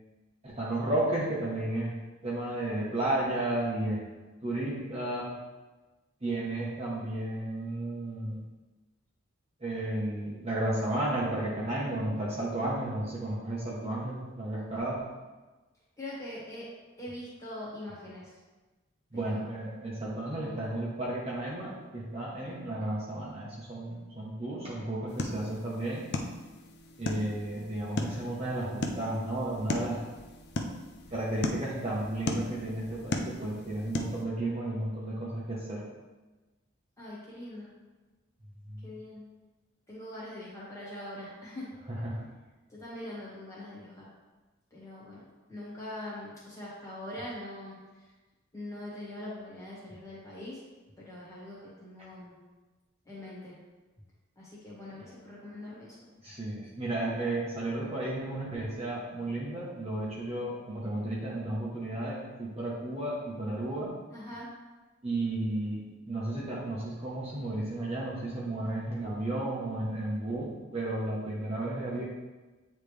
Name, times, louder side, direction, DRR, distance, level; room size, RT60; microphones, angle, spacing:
voice 1, 0.4-1.9 2.2-4.0 4.4-5.3 6.2-8.4 9.6-15.0 19.1-26.1 27.0-30.1 31.1-35.9 38.7-38.9 41.9-42.2 56.2-63.9 65.0-72.0, right 1 dB, 30° right, -6 dB, 1.0 m, -33 dB
voice 2, 16.0-16.7 17.0-18.3 19.1-19.4 20.3-20.6 37.0-37.7 38.8-39.2 39.9-41.8 42.7-44.1 44.7-45.2 45.5-48.1 48.5-50.6 51.0-52.4 53.0-53.6 54.3-56.1 57.8-57.9 64.1-64.5 71.9-72.0, left 1 dB, 15° left, -7 dB, 1.7 m, -43 dB
sound 1, 25.1-34.2, left 2 dB, 50° left, 0.5 m, -37 dB
8.9 x 3.2 x 3.3 m, 1.2 s
head